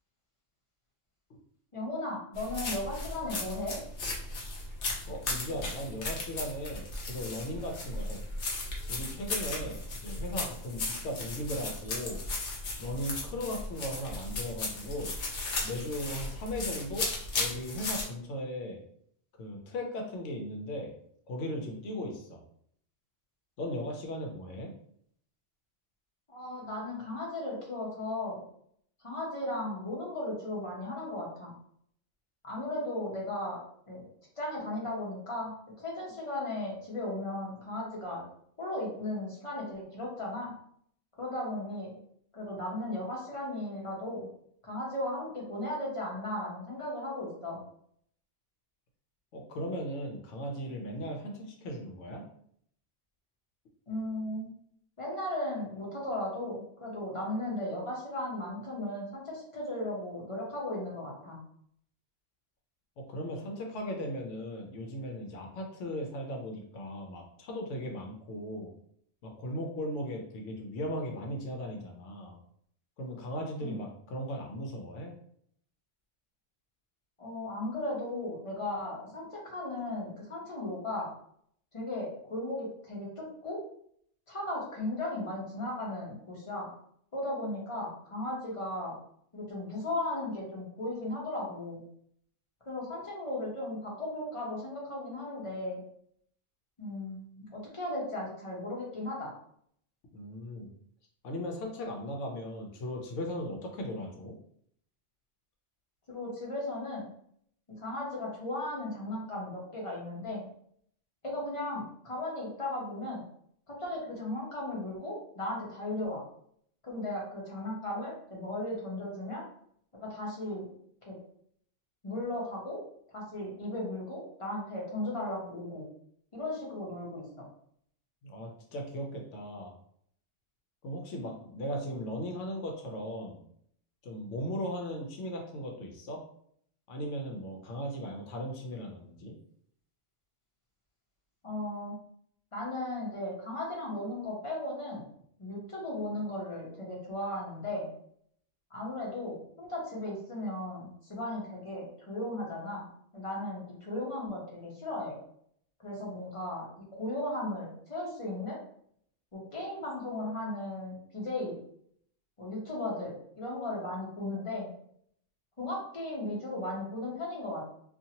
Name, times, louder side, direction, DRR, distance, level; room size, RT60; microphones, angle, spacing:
voice 1, 1.7-3.8 26.3-28.4 29.0-31.5 32.4-33.6 33.9-34.0 34.4-35.5 35.8-38.2 38.6-40.5 41.2-41.9 42.3-44.3 44.6-47.6 53.9-54.5 55.0-61.4 73.6-73.8 77.2-81.1 81.7-83.6 84.3-86.7 87.1-89.0 89.3-91.8 92.6-95.8 96.8-99.3 106.1-107.1 107.7-110.4 111.2-113.2 113.7-116.2 116.8-119.4 120.0-120.7 121.0-121.2 122.0-122.8 123.1-125.8 126.3-127.5 141.4-142.0 142.5-145.0 145.4-147.9 148.7-152.9 153.1-155.2 155.8-156.6 156.9-158.6 159.3-161.6 162.4-164.7 165.6-167.6, left 1 dB, 30° left, -4 dB, 0.9 m, -36 dB
sound 1, 2.3-18.0, left 2 dB, 60° left, 0.9 m, -36 dB
voice 2, 5.1-8.2 8.9-12.2 12.8-15.1 15.6-17.1 17.3-18.8 19.4-20.9 21.3-22.4 23.6-24.7 49.3-52.3 63.0-68.7 69.2-72.4 73.0-75.1 100.1-100.7 101.2-104.4 128.2-129.7 130.8-133.4 134.0-136.2 136.9-139.4, equal, 85° left, 2 dB, 1.0 m, -37 dB
2.7 x 2.5 x 2.8 m, 0.66 s
omnidirectional pair, 1.2 m